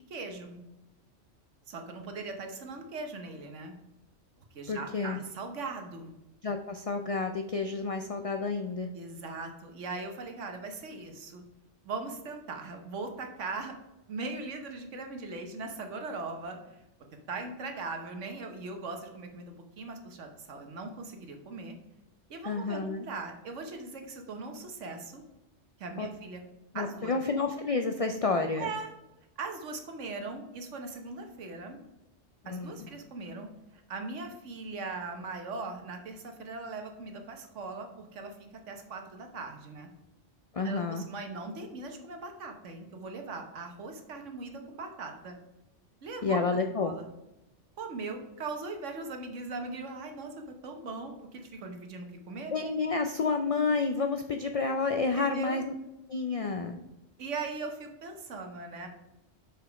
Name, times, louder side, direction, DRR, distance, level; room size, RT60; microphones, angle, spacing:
voice 1, 0.1-0.6 1.7-3.7 4.5-6.1 8.9-11.4 11.8-13.8 14.1-16.8 17.3-21.8 22.3-25.2 25.8-26.4 26.7-27.1 28.6-28.9 29.4-31.8 32.4-38.3 38.7-39.9 40.6-45.3 46.0-46.4 46.8-47.1 47.8-52.5 55.1-55.6 57.2-58.9, right 3 dB, 80° right, 5 dB, 1.3 m, -40 dB
voice 2, 4.7-5.2 6.4-8.9 22.4-23.0 26.0-26.1 26.7-28.7 32.4-32.9 40.5-41.0 46.2-47.0 52.5-55.7 56.1-56.8, left 4 dB, 70° left, 6 dB, 0.3 m, -30 dB
6.1 x 5.0 x 4.7 m, 0.96 s
omnidirectional pair, 1.2 m